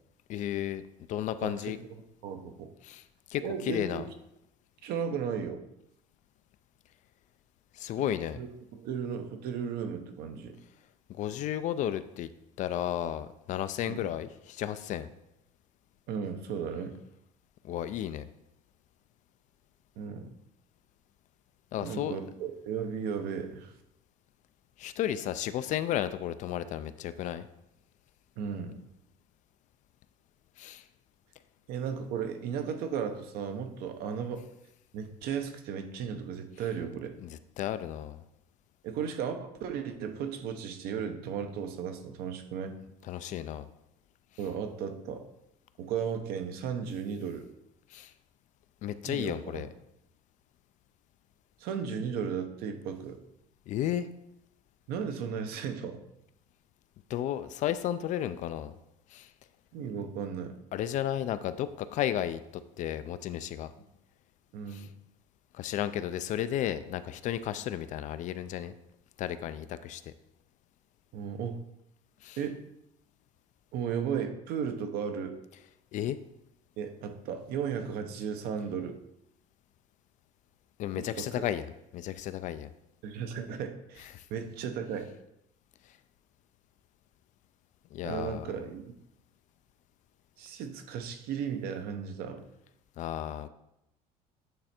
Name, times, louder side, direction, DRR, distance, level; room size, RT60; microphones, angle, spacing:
voice 1, 0.3-0.8 1.1-1.8 2.8-3.0 3.3-4.0 7.7-8.4 11.1-12.3 12.6-15.1 17.6-18.3 21.7-22.2 24.8-27.5 30.6-30.8 37.2-38.2 43.1-43.7 47.9-48.1 48.8-49.7 53.7-54.1 57.1-58.8 59.1-59.3 60.7-63.7 64.7-64.9 65.5-68.7 69.2-70.1 72.2-72.4 75.9-76.2 80.8-81.7 81.9-82.7 84.1-84.2 87.9-88.5 93.0-93.5, left 11 dB, 50° left, 12 dB, 0.4 m, -33 dB
voice 2, 1.9-2.7 3.4-4.1 4.8-5.6 8.3-10.6 13.9-14.1 16.1-17.0 20.0-20.3 21.8-23.7 28.4-28.8 31.7-34.4 34.9-37.1 38.8-42.8 44.4-45.2 45.8-47.5 49.0-49.7 51.6-53.2 54.9-56.0 59.7-60.6 64.5-64.9 71.1-71.6 72.4-72.6 73.7-75.4 76.8-79.0 80.9-81.4 83.0-85.0 88.0-88.8 90.4-92.4, right 7 dB, 65° right, 6 dB, 0.9 m, -35 dB
8.8 x 3.3 x 4.3 m, 0.84 s
cardioid pair, 140°, 17 cm